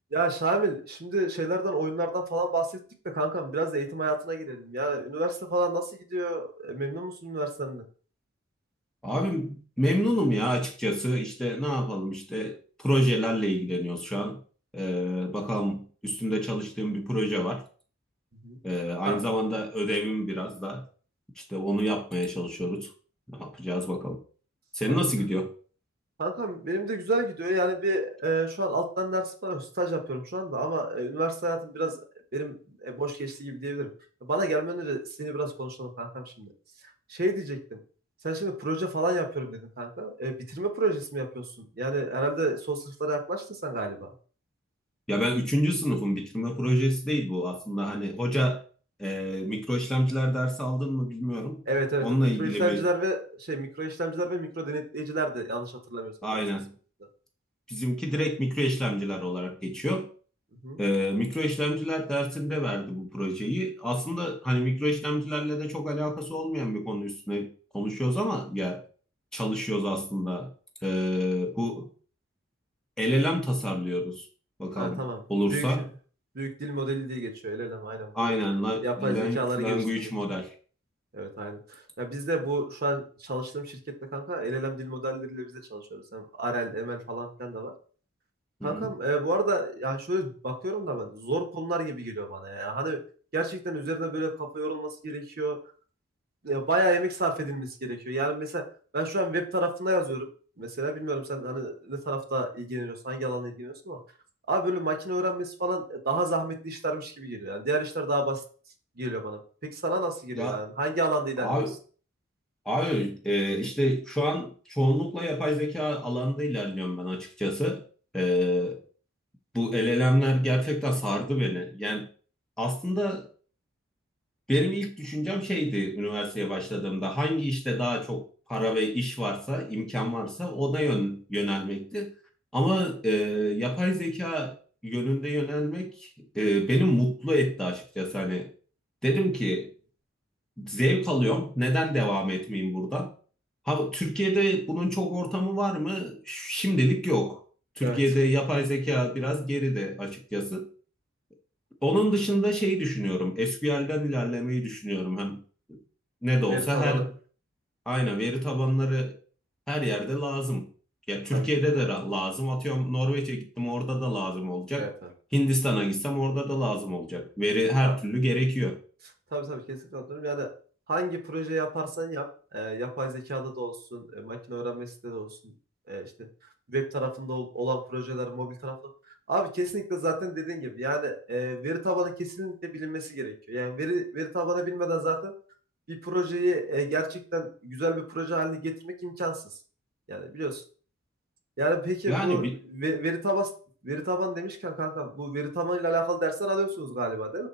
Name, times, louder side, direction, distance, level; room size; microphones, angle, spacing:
voice 1, 0.1-2.8 3.1-7.8 18.4-18.6 19.0-19.2 24.9-25.1 26.2-31.9 32.3-33.9 34.2-36.5 37.1-37.8 38.2-41.4 41.8-44.1 51.7-56.4 60.6-60.8 74.8-75.2 75.5-75.6 76.3-78.3 78.8-80.1 81.1-83.8 84.1-87.7 88.6-93.0 93.3-95.6 96.4-98.6 98.9-100.3 100.6-104.0 104.5-108.4 109.0-109.4 109.7-111.6 147.8-148.0 156.5-157.0 158.0-158.1 161.3-161.5 164.8-165.1 167.8-167.9 169.3-170.5 170.9-172.3 172.5-175.5 175.9-176.1 176.7-178.7 179.3-185.3 185.9-189.4 190.1-190.6 191.6-193.5 193.8-197.5, right 1 dB, 50° right, 1.0 m, -30 dB
voice 2, 9.0-14.4 14.7-17.6 18.6-20.8 21.4-22.9 23.3-24.2 24.7-25.5 45.1-48.6 49.0-51.6 52.0-52.8 56.2-56.7 57.7-60.1 60.8-67.5 67.7-68.8 69.3-70.5 70.8-71.9 73.0-74.3 74.6-75.9 78.1-80.5 88.6-88.9 110.3-110.6 111.4-111.7 112.7-117.8 118.1-118.8 119.5-122.1 122.6-123.3 124.5-132.1 132.5-134.5 134.8-138.5 139.0-139.7 140.6-143.1 143.7-147.4 147.8-150.7 151.8-155.4 155.7-155.8 156.2-157.1 157.9-159.2 159.7-160.7 161.1-164.9 165.3-168.8 192.1-192.6, equal, 5° left, 0.7 m, -27 dB
6.3 x 3.9 x 4.0 m
head